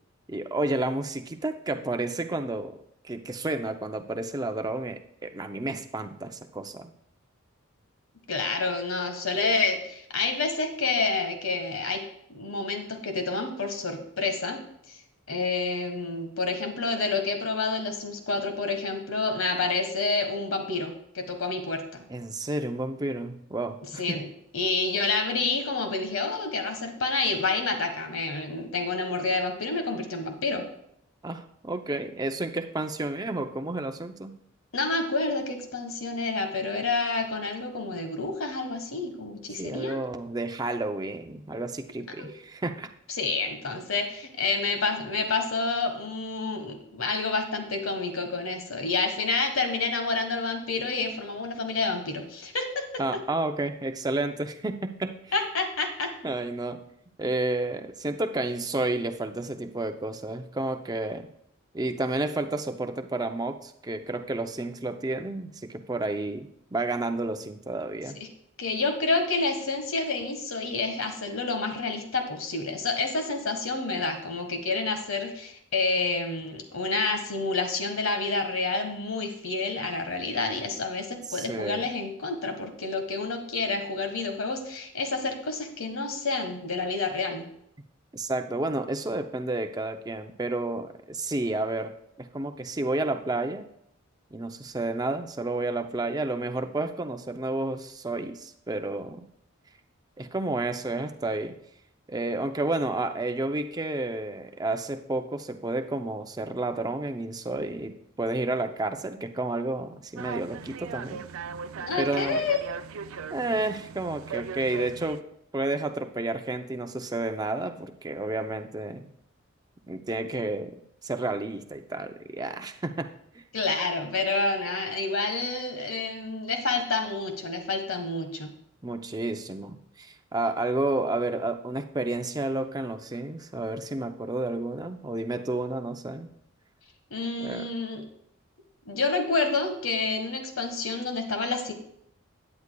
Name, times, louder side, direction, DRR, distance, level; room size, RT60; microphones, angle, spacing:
voice 1, 0.3-2.8 3.0-6.9 22.1-24.2 31.2-34.4 39.6-42.9 53.0-55.3 56.2-56.8 57.2-61.3 61.7-68.2 81.3-81.8 88.1-93.7 94.3-99.2 100.2-101.5 102.1-111.2 112.0-112.4 113.3-115.2 115.5-119.1 119.9-123.1 123.3-123.4 128.8-136.3 137.4-137.7, right 2 dB, 20° right, 7 dB, 0.5 m, -31 dB
voice 2, 8.3-12.0 12.3-14.6 15.3-22.0 24.0-24.2 24.5-30.6 34.7-40.0 42.2-42.3 43.1-52.9 55.3-56.1 68.2-68.3 68.6-87.5 111.8-112.6 123.5-128.5 137.1-138.0 138.8-141.7, left 3 dB, 80° left, 6 dB, 1.4 m, -29 dB
sound 1, 110.2-115.2, right 6 dB, 90° right, 0.4 m, -38 dB
13.0 x 9.6 x 2.3 m, 0.73 s
head